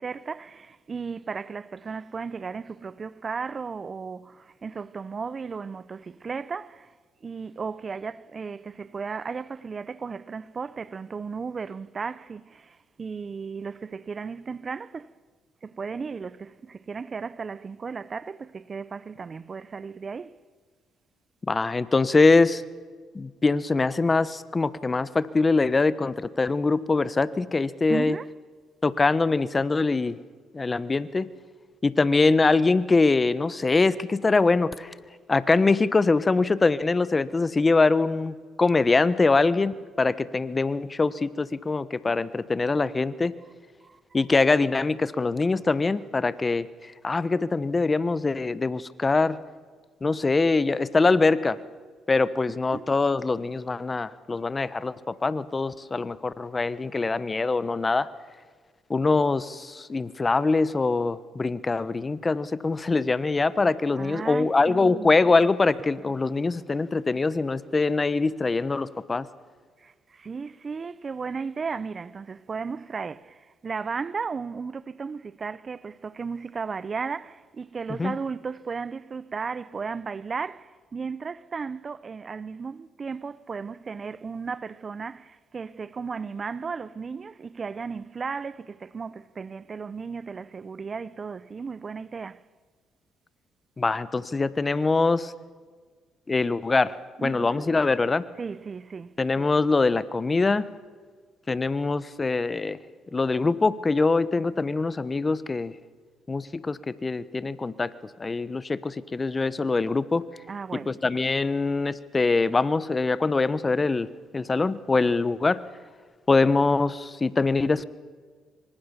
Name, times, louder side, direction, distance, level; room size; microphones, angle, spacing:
voice 1, 0.0-6.9 7.2-15.1 15.6-20.3 27.9-28.3 43.8-44.0 52.7-52.9 54.8-54.9 63.9-65.1 69.8-92.4 97.2-97.7 98.4-99.1 110.5-111.0, right 5 dB, 40° right, 0.7 m, -35 dB
voice 2, 21.5-22.6 23.1-28.2 28.8-30.2 30.5-31.3 31.8-34.9 35.3-43.3 44.1-46.7 47.0-49.4 50.0-51.6 52.1-58.1 58.9-69.3 78.0-78.2 93.8-95.3 96.3-96.9 97.2-98.2 99.2-100.7 101.5-102.8 103.1-105.7 106.3-107.9 108.2-110.2 110.9-114.1 114.3-115.6 116.3-117.8, left 3 dB, 30° left, 1.2 m, -23 dB
25.5 x 24.5 x 7.2 m
supercardioid pair, 65°, 0 cm